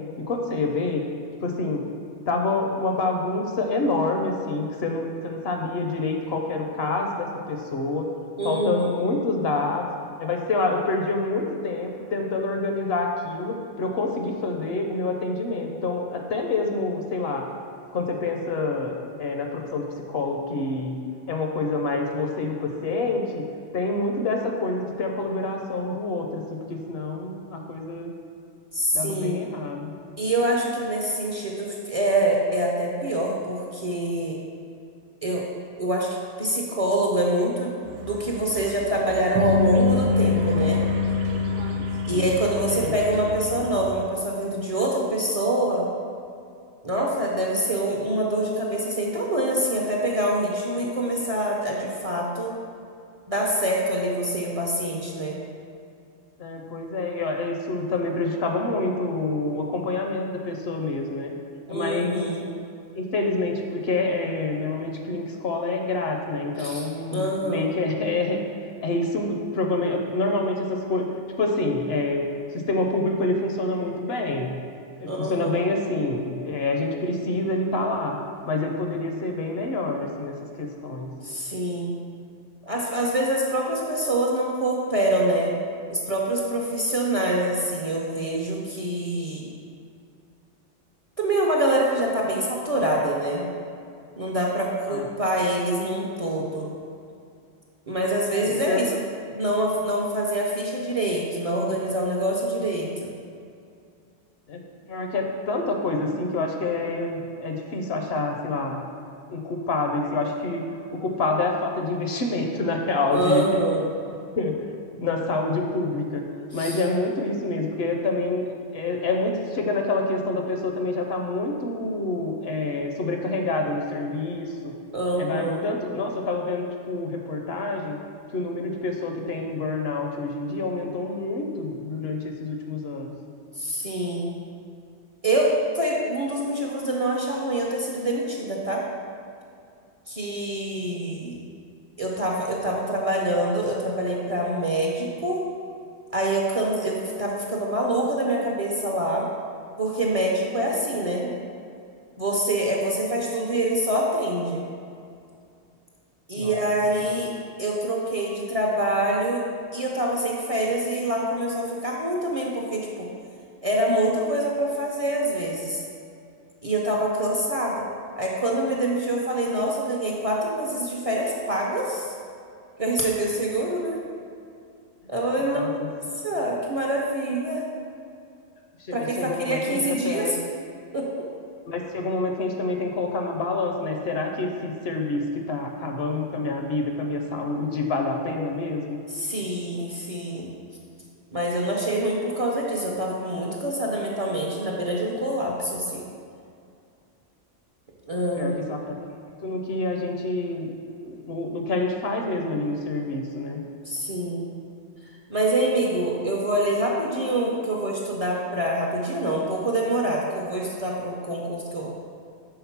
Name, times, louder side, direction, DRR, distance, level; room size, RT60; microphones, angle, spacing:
voice 1, 0.3-1.1 1.4-1.8 2.3-8.1 8.4-9.9 10.2-17.5 17.9-20.9 21.3-23.4 23.7-28.1 28.9-29.9 42.1-42.3 42.7-43.0 56.4-61.3 61.7-62.2 62.9-68.4 68.8-71.1 71.4-72.2 72.5-74.5 75.0-78.2 78.4-81.1 94.9-95.0 98.3-98.8 104.5-104.6 104.9-108.8 109.3-113.6 114.4-114.6 115.0-116.2 116.5-124.7 125.2-128.0 128.3-133.1 156.3-156.6 175.0-175.1 175.4-175.9 178.9-180.4 181.7-189.0 198.4-199.0 199.4-200.7 201.1-203.6, left 3 dB, 65° left, 2 dB, 0.9 m, -27 dB
voice 2, 8.4-9.1 28.7-29.4 30.2-34.4 35.2-35.4 35.8-36.1 36.4-37.7 38.0-40.8 42.1-45.9 46.8-52.6 53.3-55.3 61.7-62.5 66.6-67.7 75.1-75.6 81.2-82.0 82.6-85.5 85.9-89.5 91.2-93.5 94.2-96.7 97.9-99.0 99.3-103.1 113.1-113.8 116.5-116.8 124.9-125.6 133.6-134.4 135.2-138.8 140.1-141.4 142.0-145.4 146.1-149.3 149.8-151.3 152.2-154.6 156.3-157.3 157.6-159.4 159.7-163.1 163.6-165.8 166.6-167.8 168.2-172.1 172.8-174.0 175.1-175.6 176.1-177.7 178.9-180.4 180.9-181.3 189.1-190.5 191.3-196.0 198.0-198.6 203.8-204.5 205.3-211.9, right 1 dB, 40° right, -3 dB, 0.6 m, -25 dB
sound 1, 37.9-43.8, left 3 dB, 80° right, 0.9 m, -25 dB
5.8 x 3.8 x 5.7 m, 2.4 s
omnidirectional pair, 1.2 m